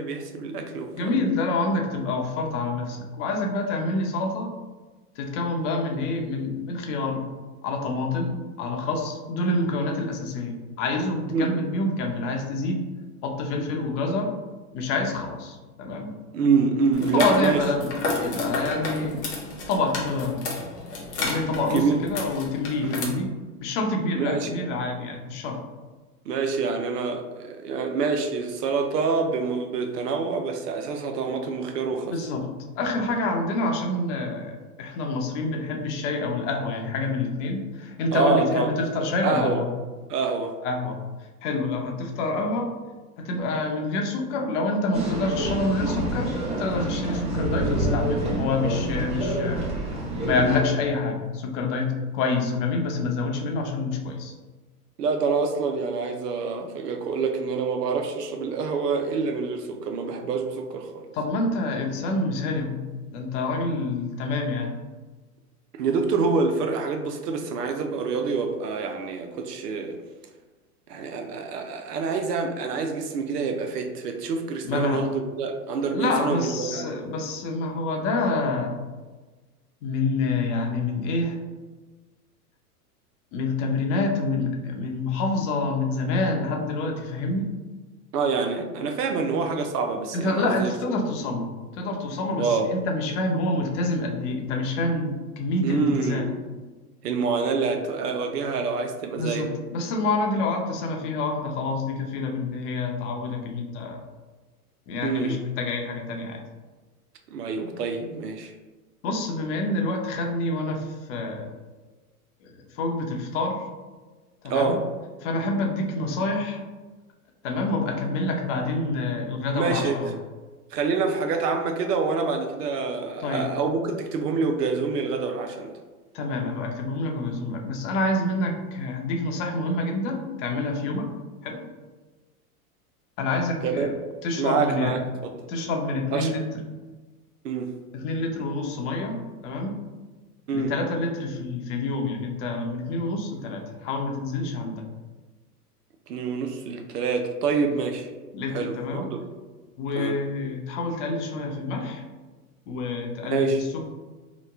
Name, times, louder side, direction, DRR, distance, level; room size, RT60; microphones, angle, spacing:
voice 1, 0.0-1.2 11.3-11.5 16.3-17.6 21.7-22.0 22.8-23.2 24.1-24.5 26.3-32.1 38.1-38.7 39.2-39.6 40.1-40.5 55.0-61.1 65.8-70.0 70.9-77.0 88.1-90.7 92.4-92.7 95.6-96.3 97.0-99.5 105.0-105.4 107.3-108.5 114.5-114.8 119.5-120.2 120.7-125.7 133.6-133.9 134.4-135.5 136.1-136.3 137.4-137.7 140.5-140.7 146.1-148.1 148.5-149.2 149.9-150.1 153.2-153.6, right 4 dB, 85° right, 5 dB, 0.6 m, -26 dB
voice 2, 0.9-4.5 5.2-7.3 7.6-12.8 13.2-14.3 14.7-16.1 17.1-17.9 18.2-19.2 19.7-20.5 21.2-23.3 23.6-25.6 32.0-32.5 32.8-39.7 40.6-41.0 41.4-42.7 43.2-46.3 46.6-49.6 50.2-54.3 61.1-62.8 63.1-64.8 74.6-75.0 75.9-78.8 79.8-81.4 83.3-87.5 90.1-91.5 91.8-96.3 99.2-104.0 104.9-106.4 109.0-111.5 112.4-113.6 114.4-114.8 115.2-116.6 117.4-120.1 123.2-123.5 126.1-131.1 131.4-131.6 133.2-133.9 134.2-134.9 135.5-136.4 137.9-139.7 140.5-144.8 148.3-149.1 149.8-152.0 152.7-153.9, left 2 dB, 50° left, 2 dB, 0.7 m, -27 dB
sound 1, 16.9-23.0, left 3 dB, 20° left, 0.3 m, -31 dB
sound 2, 44.9-50.6, right 1 dB, 15° right, 0.7 m, -27 dB
3.0 x 2.1 x 3.4 m, 1.3 s
hypercardioid pair, 110°, 46 cm